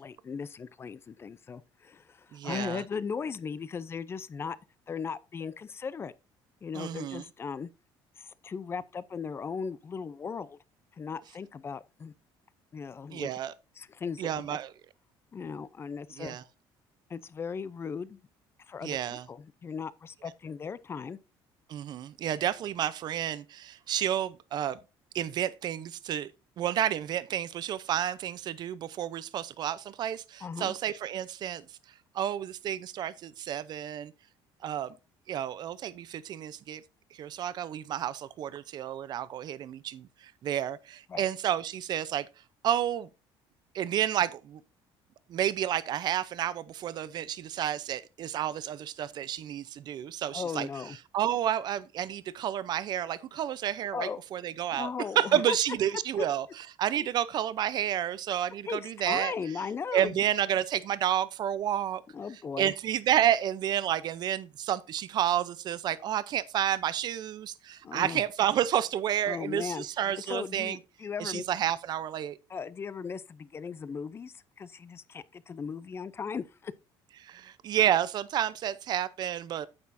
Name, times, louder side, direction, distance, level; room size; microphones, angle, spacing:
voice 1, 0.0-4.6 4.9-6.1 6.6-7.7 8.2-10.6 10.9-12.1 12.7-13.3 13.8-14.6 15.3-16.4 17.1-18.2 18.7-21.2 30.4-30.8 41.1-41.3 50.3-51.0 53.9-54.2 54.7-55.6 58.7-60.2 62.1-62.7 67.8-68.2 69.3-69.8 70.3-71.4 72.5-76.7, left 6 dB, 25° left, 0.5 m, -37 dB
voice 2, 2.3-2.8 6.7-7.2 13.1-13.5 14.2-14.7 16.2-16.4 18.8-19.3 21.7-24.8 25.1-26.3 26.6-31.8 32.1-34.1 34.6-35.0 35.3-36.8 37.1-42.3 42.6-43.1 43.7-44.6 45.3-59.3 59.9-62.0 62.6-70.8 71.2-72.4 77.2-79.7, right 10 dB, 50° right, 0.6 m, -30 dB
9.7 x 8.4 x 2.7 m
cardioid pair, 140°, 9 cm